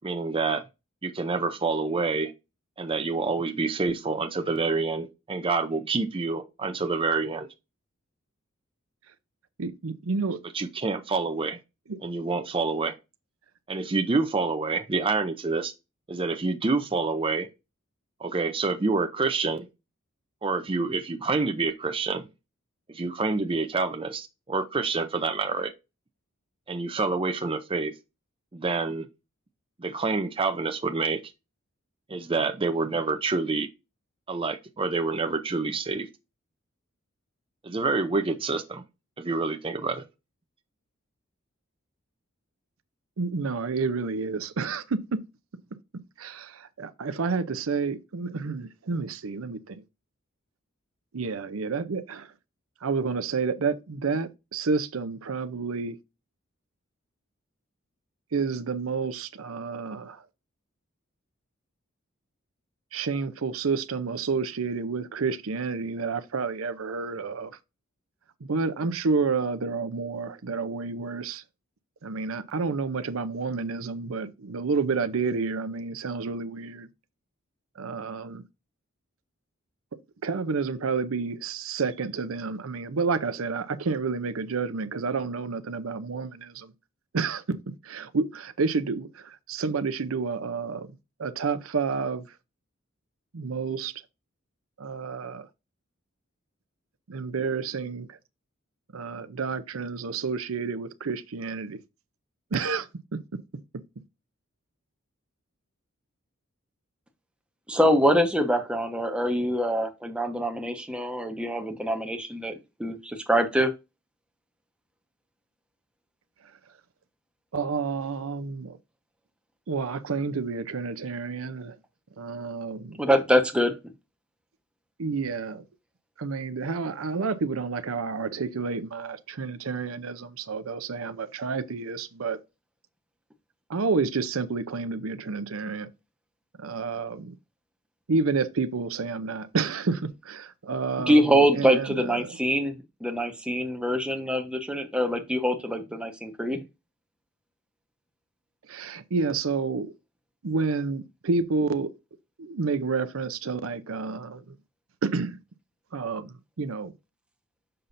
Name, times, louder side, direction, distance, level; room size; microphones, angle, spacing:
voice 1, 0.0-0.6 1.0-2.3 2.8-7.5 10.5-11.6 12.0-12.9 13.7-15.7 16.1-17.5 18.2-19.7 20.4-22.3 22.9-25.7 26.7-27.9 28.5-29.1 29.8-31.2 32.1-33.7 34.3-36.1 37.6-38.8 39.2-40.0, right 3 dB, 25° right, 0.6 m, -27 dB
voice 2, 9.6-10.4 11.9-12.0 43.2-45.2 46.2-49.8 51.1-52.3 52.8-56.0 58.3-60.2 62.9-67.6 68.5-71.4 72.0-76.9 77.8-78.4 80.2-86.7 87.1-92.3 93.3-93.9 94.8-95.5 97.1-98.2 98.9-101.8 102.5-103.4 117.5-118.8 119.7-121.8 122.2-123.1 125.0-125.6 126.2-132.4 133.7-135.9 136.6-137.4 138.1-142.4 148.6-149.9 150.4-151.9 152.4-154.6 155.0-155.4 155.9-156.9, right 4 dB, 90° right, 0.6 m, -30 dB
voice 3, 107.7-112.5 112.8-113.7 123.0-123.7 141.1-142.7 143.0-146.6, equal, 5° right, 0.9 m, -24 dB
6.6 x 5.7 x 2.6 m
head